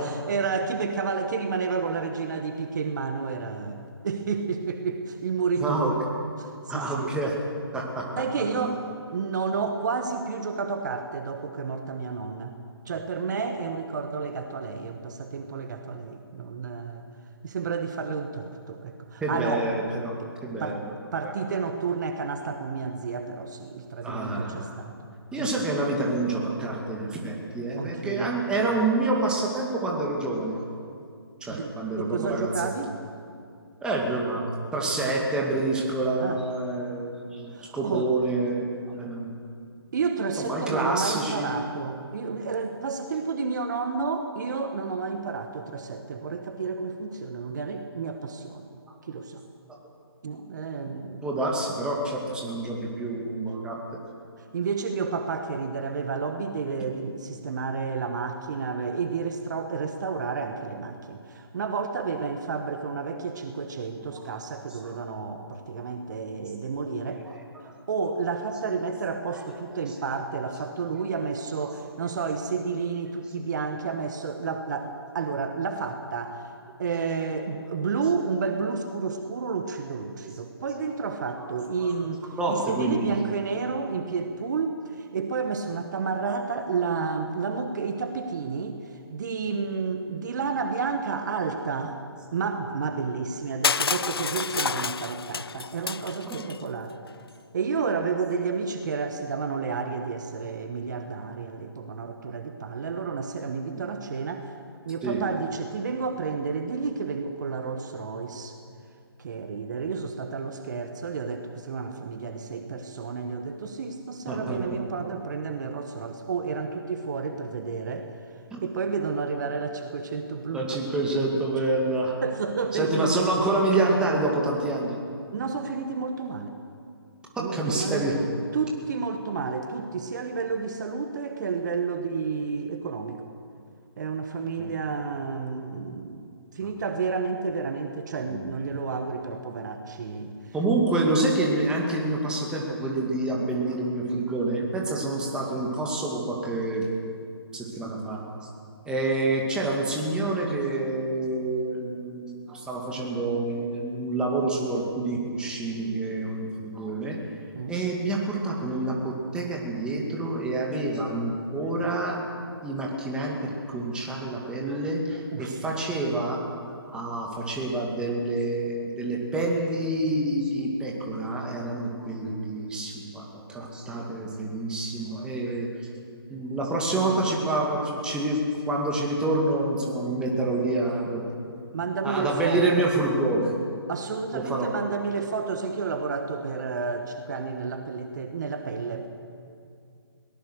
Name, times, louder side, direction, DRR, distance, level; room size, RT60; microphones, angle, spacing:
voice 1, 0.0-6.0 6.4-7.1 8.2-8.8 9.1-12.6 12.8-17.0 17.4-19.7 20.2-20.3 20.6-20.8 21.1-25.0 25.4-25.7 27.8-28.4 31.5-32.9 36.2-36.5 37.5-38.1 39.9-48.6 49.1-49.4 50.2-51.3 54.5-67.2 67.9-76.5 76.8-88.8 89.1-92.0 92.3-97.0 97.5-104.5 104.8-108.5 109.2-118.1 118.6-120.6 122.2-123.2 125.3-126.5 127.4-133.2 134.0-140.3 157.5-157.8 165.3-165.6 176.9-177.5 181.7-182.9 183.9-189.1, right 5 dB, 45° right, 6 dB, 1.5 m, -31 dB
voice 2, 5.6-5.9 6.7-7.4 7.7-8.1 8.6-8.7 19.2-20.1 20.4-20.8 21.2-21.3 24.0-24.7 25.3-30.7 31.4-32.5 33.8-34.4 34.7-39.4 40.4-41.5 48.9-49.0 51.2-53.8 64.1-64.2 64.8-64.9 67.2-67.3 69.7-69.8 70.6-70.7 81.8-81.9 82.4-83.1 96.3-96.5 103.7-103.8 105.0-105.2 114.3-114.6 118.5-118.6 120.5-122.2 122.7-125.0 127.4-128.1 134.6-134.7 138.3-138.5 140.5-146.9 147.5-148.5 148.9-157.2 157.7-162.2 162.6-166.4 166.8-175.7 176.3-181.2 182.0-183.5 184.3-184.7, right 2 dB, 5° right, -1 dB, 2.3 m, -27 dB
Crushing, 93.6-96.6, left 6 dB, 70° left, 0.5 m, -29 dB
22.0 x 18.5 x 6.4 m, 2.3 s
figure-of-eight pair, 145°, 13 cm